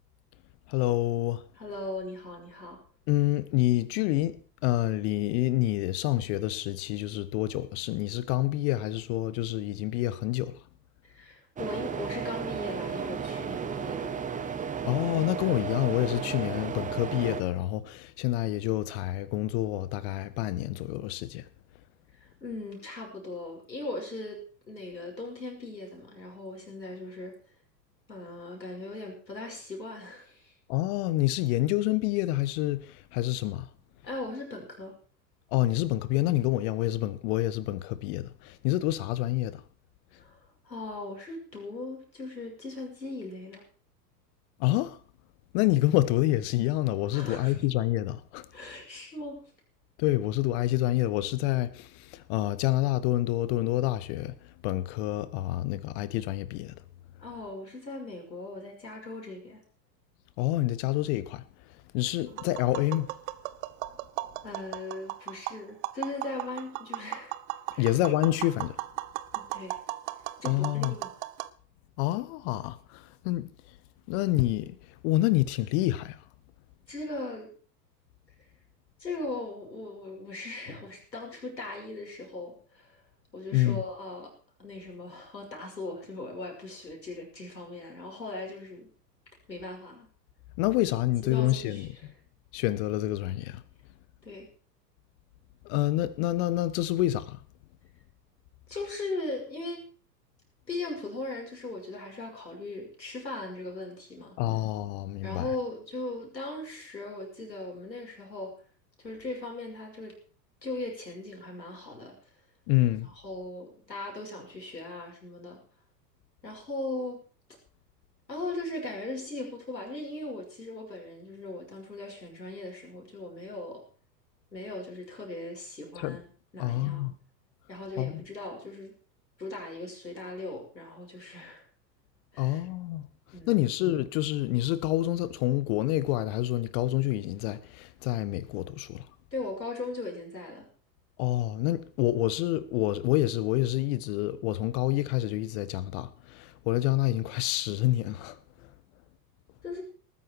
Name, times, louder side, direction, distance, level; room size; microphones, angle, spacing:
voice 1, 0.7-1.4 3.1-10.5 14.8-21.5 30.7-33.7 35.5-39.6 44.6-45.0 45.5-48.5 50.0-56.8 60.4-61.4 61.9-63.1 67.8-68.8 70.4-70.9 72.0-73.5 74.1-74.8 75.0-76.2 83.5-83.8 90.6-91.9 92.5-93.6 95.6-97.4 104.4-105.5 112.7-113.1 126.0-126.2 126.6-127.1 128.0-128.2 132.4-133.1 133.5-139.1 141.2-148.4, left 16 dB, 40° left, 1.2 m, -28 dB
voice 2, 1.6-2.8 11.0-14.2 22.1-27.4 28.1-30.5 34.0-34.9 40.2-40.4 40.6-43.6 47.1-47.5 48.5-49.4 57.2-59.6 64.4-67.3 67.7-67.9 69.3-69.8 70.4-71.1 76.9-77.5 79.0-83.0 83.3-84.3 84.6-88.9 89.5-90.1 91.2-91.9 94.2-94.5 98.7-99.9 100.7-104.4 105.2-108.5 109.0-110.2 110.6-112.2 113.2-115.6 116.4-117.2 118.3-123.8 124.5-126.3 126.5-127.1 127.7-128.9 129.4-131.6 132.3-132.6 133.3-133.7 139.3-140.7 149.6-149.8, left 2 dB, 85° left, 6.1 m, -38 dB
sound 1, 11.6-17.4, right 7 dB, 15° right, 1.2 m, -34 dB
Tap, 62.3-71.5, right 17 dB, 45° right, 0.9 m, -37 dB
19.5 x 9.7 x 4.7 m
figure-of-eight pair, 95°, 50 cm